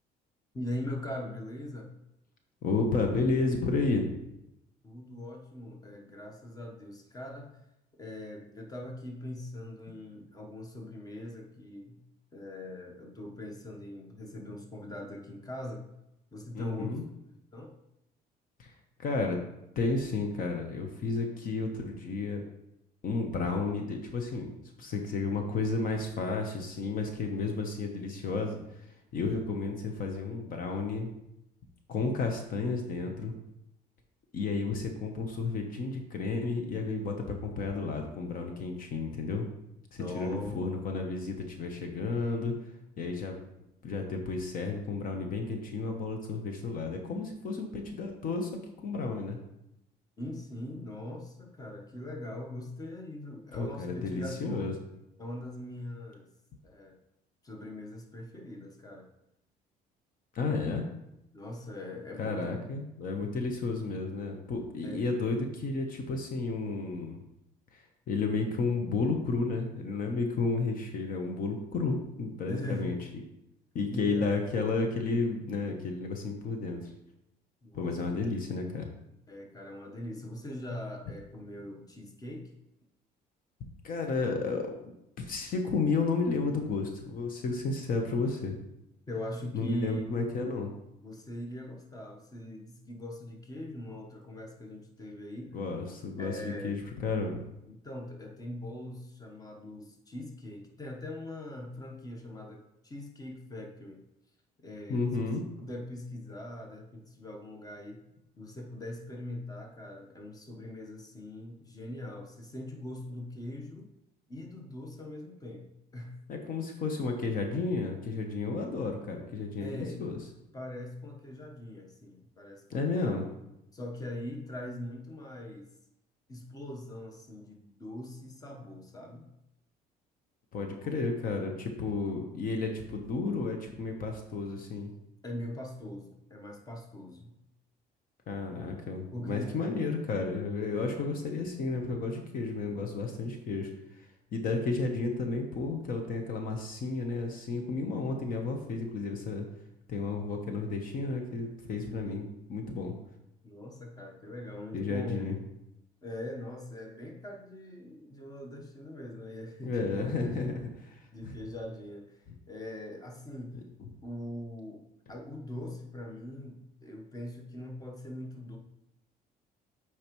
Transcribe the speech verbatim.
E aí, meu caro, beleza? Opa, beleza, e por aí? Tudo ótimo, é, graças a Deus. Cara, é, eu estava aqui pensando em alguma sobremesa que é, eu estou pensando em receber uns convidados aqui em casa. Você tem alguma Uhum. sugestão? Cara, tem sim, cara. Eu fiz aqui outro dia um brownie, de- tipo assim, se você quiser uma coisa mais fácil, assim, mas que mesmo assim é deliciosa, eu recomendo você fazer um brownie com castanhas dentro, e aí você compra um sorvetinho de creme e aí bota pra acompanhar do lado com um brownie quentinho, entendeu? Você tira no forno quando a visita estiver chegando, e aí já, já depois serve com um brownie bem quentinho e uma bola de sorvete do lado. É como se fosse um petit gâteau, só que com brownie, né? Sim, sim, nossa, cara, que legal, gostei aí do... É o Pô, nosso cara, é petit gâteau, delicioso. é uma das minhas é, sobremesas preferidas, cara. Ah, é? Nossa, é, é bom demais. Caraca, é muito delicioso mesmo, né? Pô, e e é É, doido que ele é tipo assim, um. Ele é meio que um bolo cru, né? Ele não é meio que um recheio, é um bolo cru, basicamente. E que e aí é, dá aquela, aquele, né, aquele negocinho por dentro. Pô, mas é uma nossa, delícia, né, cara? é, cara, é uma delícia. Você já é, comeu cheesecake? Cara, se comi, eu não me lembro do gosto. Vou ser sincero pra você. Eu acho Não me lembro como que é que é, não. você iria gostar. Você disse que gosta de queijo, numa outra conversa que a gente teve aí. Gosto, gosto de queijo pra caramba. Então, t- é, tem bolos chamados cheesecake. Tem até uma franquia chamada Cheesecake Factory. É, se você Uhum. puder pesquisar, de repente, se tiver algum lugar aí, e você puder experimentar, cara, é uma sobremesa assim genial. Você sente o gosto do queijo e do doce ao mesmo tempo. É como se fosse uma queijadinha. Queijadinha eu adoro, cara. Queijadinha é É, delicioso. parece com a queijadinha, assim, parece com a É queijadinha. mesmo? Só que aí traz muito mais explosão, assim, de doce e sabor, sabe? Pode crer, cara. Tipo, e ele é tipo duro ou é tipo meio pastoso assim? É meio pastoso, é mais pastoso. Caraca, mas que Porque, maneiro, cara. Eu, eu acho que eu gostaria sim, né? Porque eu gosto de queijo mesmo, eu gosto bastante de queijo. E da queijadinha também, pô, que ela tem aquela massinha, né? Assim, eu comi uma ontem, minha avó fez, inclusive, essa, tem uma avó que é nordestina, né, que fez pra mim. Muito bom. nossa, cara, que legal, muito bom. Queijadinha. É, nossa, é bem cara de, de um nordestino mesmo, aí a gente gosta de, É. de queijadinha. É, assim, o, a- o doce, para mim, eu penso que não pode ser muito doce.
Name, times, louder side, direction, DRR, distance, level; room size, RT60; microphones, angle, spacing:
voice 1, 0.5-1.9 4.8-7.6 8.0-12.0 12.3-15.9 16.3-16.9 17.5-17.7 40.0-40.7 50.2-54.7 55.2-56.3 56.6-57.0 57.4-59.1 61.3-62.6 64.8-65.1 72.5-72.9 73.9-74.3 77.6-78.2 79.3-82.5 89.1-90.1 91.0-95.6 96.2-96.8 97.7-104.0 104.6-105.1 105.6-108.0 108.4-113.9 114.3-115.7 115.9-116.1 119.6-120.0 120.5-123.4 123.7-125.7 126.3-129.3 135.2-137.3 138.5-138.7 139.1-139.7 153.4-155.3 156.0-160.5 161.1-162.2 162.5-163.6 164.0-168.6, left 1 dB, 20° left, 2 dB, 1.1 m, -41 dB
voice 2, 2.6-4.1 16.5-17.0 18.6-18.7 19.0-19.4 19.7-22.4 23.0-24.5 24.8-31.1 31.9-33.3 34.3-39.5 39.9-42.5 43.0-43.3 43.8-49.4 53.5-54.7 60.3-60.8 62.2-67.2 67.7-73.0 73.7-76.9 77.7-78.9 83.8-88.6 89.5-90.7 95.5-97.4 104.9-105.4 116.3-120.2 122.7-123.3 130.5-134.9 138.3-143.7 144.0-144.1 144.3-149.5 149.9-152.9 154.7-155.4 159.6-160.7 161.2-161.4 162.3-162.4, left 3 dB, 55° left, 3 dB, 1.0 m, -32 dB
8.7 x 4.8 x 3.1 m, 0.86 s
cardioid pair, 110°, 17 cm